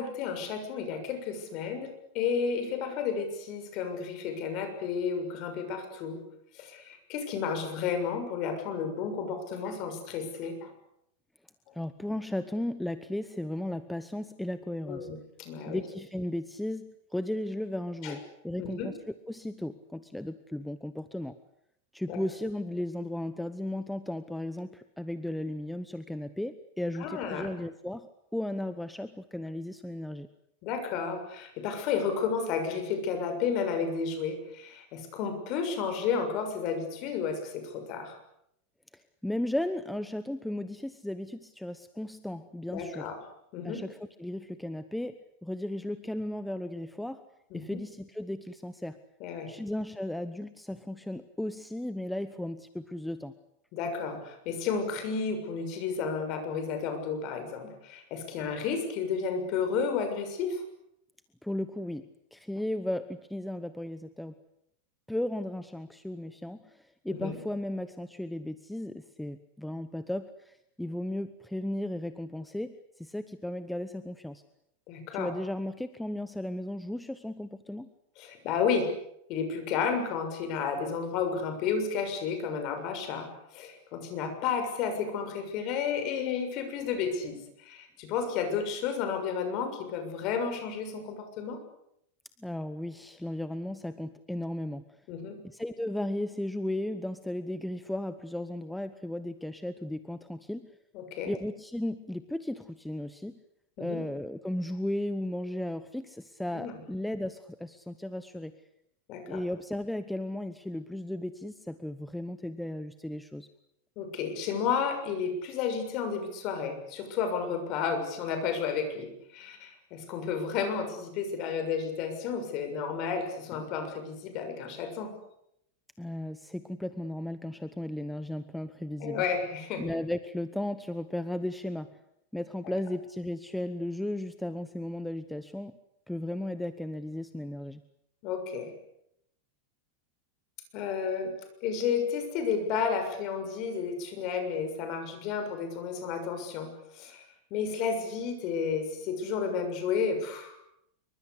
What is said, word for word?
adopté un chaton il y a quelques semaines et il fait parfois des bêtises comme griffer le canapé ou grimper partout. Qu'est-ce qui marche vraiment pour lui apprendre le bon comportement sans le stresser? Alors pour un chaton, la clé, c'est vraiment la patience et la cohérence. Bah Dès qu'il oui. fait une bêtise, redirige-le vers un jouet et Mhm. récompense-le aussitôt quand il adopte le bon comportement. Tu peux aussi rendre les endroits interdits moins tentants, par exemple avec de l'aluminium sur le canapé et ajouter plusieurs Ah, griffoirs ou un arbre à chat pour canaliser son énergie. d'accord. Et parfois, il recommence à griffer le canapé, même avec des jouets. Est-ce qu'on peut changer encore ses habitudes ou est-ce que c'est trop tard? Même jeune, un chaton peut modifier ses habitudes si tu restes constant, bien sûr. D'accord. À chaque Mhm. fois qu'il griffe le canapé, redirige-le calmement vers le griffoir et Mhm. félicite-le dès qu'il s'en sert. Eh ouais. Chez un chat adulte, ça fonctionne aussi, mais là, il faut un petit peu plus de temps. D'accord. Mais si on crie ou qu'on utilise un vaporisateur d'eau, par exemple, est-ce qu'il y a un risque qu'il devienne peureux ou agressif? Pour le coup, oui, crier ou va utiliser un vaporisateur peut rendre un chat anxieux ou méfiant et Mhm. parfois même accentuer les bêtises. C'est vraiment pas top. Il vaut mieux prévenir et récompenser. C'est ça qui permet de garder sa confiance. Tu as D'accord. déjà remarqué que l'ambiance à la maison joue sur son comportement? Bah oui, il est plus calme quand il a des endroits où grimper ou se cacher, comme un arbre à chat. Quand il n'a pas accès à ses coins préférés et il fait plus de bêtises. Tu penses qu'il y a d'autres choses dans l'environnement qui peuvent vraiment changer son comportement? Alors oui, l'environnement, ça compte énormément. Mhm. Essaye de varier ses jouets, d'installer des griffoirs à plusieurs endroits et prévois des cachettes ou des coins tranquilles. Ok. Les routines, les petites routines aussi, Mhm. heu, comme jouer ou manger à heure fixe, ça Ah, l'aide à se à se sentir rassuré et d'accord. observer à quel moment il fait le plus de bêtises, ça peut vraiment t'aider à ajuster les choses. OK. Chez moi, il est plus agité en début de soirée, surtout avant le repas ou si on n'a pas joué avec lui. Est-ce qu'on peut vraiment anticiper ces périodes d'agitation ou c'est normal que ce soit un peu imprévisible avec un chaton? Heu, c'est complètement normal qu'un chaton ait de l'énergie un peu imprévisible, mais Ouais. avec le temps, tu repéreras des schémas. Mettre en place des petits rituels de jeu juste avant ces moments d'agitation peut vraiment aider à canaliser son énergie. OK. Heu, et j'ai testé des balles à friandises et des tunnels, mais ça marche bien pour détourner son attention. Mais il se lasse vite et si c'est toujours le même jouet, pff,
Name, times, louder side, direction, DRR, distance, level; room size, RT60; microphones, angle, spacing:
voice 1, 0.0-6.2 6.5-10.7 14.9-15.8 18.0-18.2 18.6-18.9 22.1-22.2 27.0-27.5 30.6-38.2 42.7-43.2 43.5-43.8 47.5-47.8 49.2-49.5 53.7-60.6 67.1-67.4 74.9-75.3 78.2-78.9 79.3-91.6 95.1-95.4 100.9-101.3 103.8-104.0 106.5-106.8 109.1-109.4 114.0-119.1 119.3-125.1 129.0-129.9 138.2-138.7 140.7-147.2 147.5-150.6, left 6 dB, 40° left, 7 dB, 6.7 m, -32 dB
voice 2, 11.7-15.1 15.7-18.9 19.3-21.3 21.9-30.3 38.9-43.1 43.6-47.2 47.5-49.0 49.5-53.3 61.4-62.0 62.3-64.4 65.1-74.4 75.1-77.9 92.4-94.8 95.4-100.7 101.2-103.4 103.8-108.5 109.3-113.5 126.0-129.2 129.8-131.9 132.3-135.8 136.1-137.8, left 1 dB, ahead, 10 dB, 0.9 m, -35 dB
26.5 x 24.0 x 8.3 m, 0.78 s
supercardioid pair, 160°, 0 cm